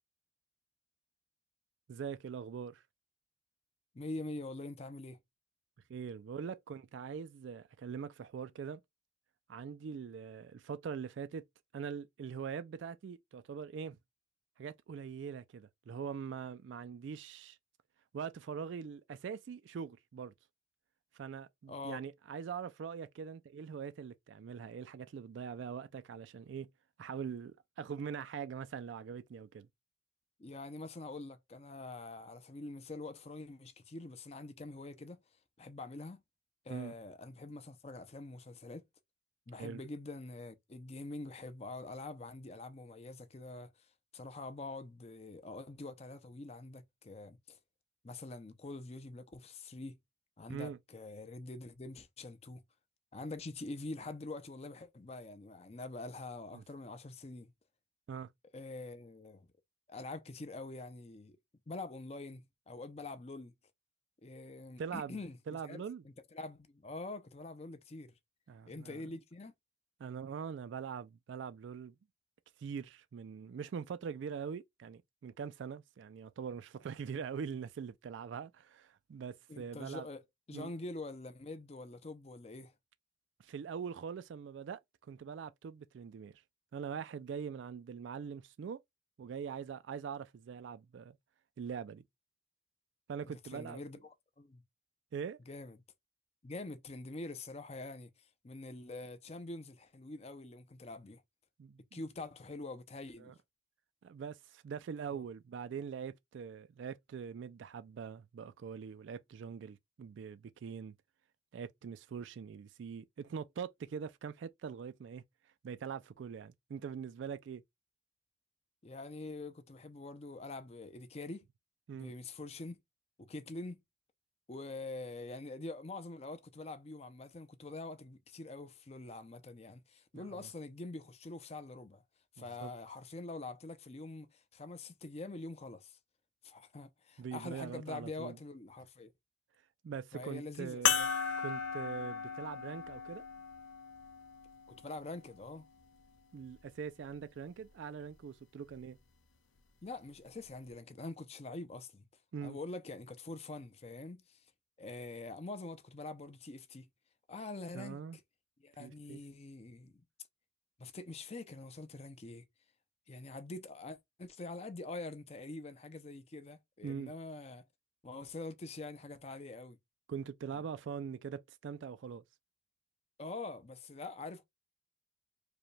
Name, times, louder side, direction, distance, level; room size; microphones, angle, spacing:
voice 1, 1.9-2.8 5.9-8.8 9.5-11.4 11.7-14.0 14.6-17.6 18.1-20.3 21.1-26.7 27.0-29.7 36.7-36.9 39.6-39.8 50.5-50.8 56.5-56.6 58.1-58.3 64.8-65.2 65.5-66.0 68.5-69.1 70.0-71.9 72.6-80.1 80.5-80.7 83.4-84.8 85.1-86.4 86.7-88.8 89.2-91.2 91.6-92.0 93.1-93.8 95.1-95.4 101.6-102.0 103.2-103.3 104.0-111.0 111.5-115.2 115.6-117.6 121.9-122.1 130.1-130.5 132.4-132.7 137.2-138.4 139.8-140.9 141.4-143.2 146.3-149.0 152.3-152.6 157.7-158.2 158.8-159.2 166.8-167.1 170.1-172.2, right 7 dB, 75° right, 0.3 m, -43 dB
voice 2, 3.9-5.2 21.7-22.0 30.4-35.2 35.6-36.2 36.6-38.8 39.5-43.7 44.1-47.6 48.0-50.0 50.4-52.6 53.1-57.5 58.5-59.5 59.9-61.4 61.7-63.5 64.2-68.1 68.7-69.5 79.5-80.2 80.5-82.7 93.2-94.6 95.5-95.8 96.4-98.1 98.4-101.2 101.9-103.3 105.1-105.2 118.8-121.5 121.9-122.8 123.2-123.8 124.5-132.0 132.4-136.0 136.4-139.1 140.1-141.1 144.7-145.7 149.8-152.1 152.4-154.4 154.8-156.9 157.3-158.2 158.6-160.0 160.8-162.4 163.1-167.7 168.0-169.8 173.2-174.4, left 2 dB, 35° left, 0.5 m, -45 dB
sound 1, 140.9-145.7 146.4-146.5 148.7-148.8, left 7 dB, 90° left, 0.7 m, -36 dB
4.7 x 2.2 x 3.2 m
head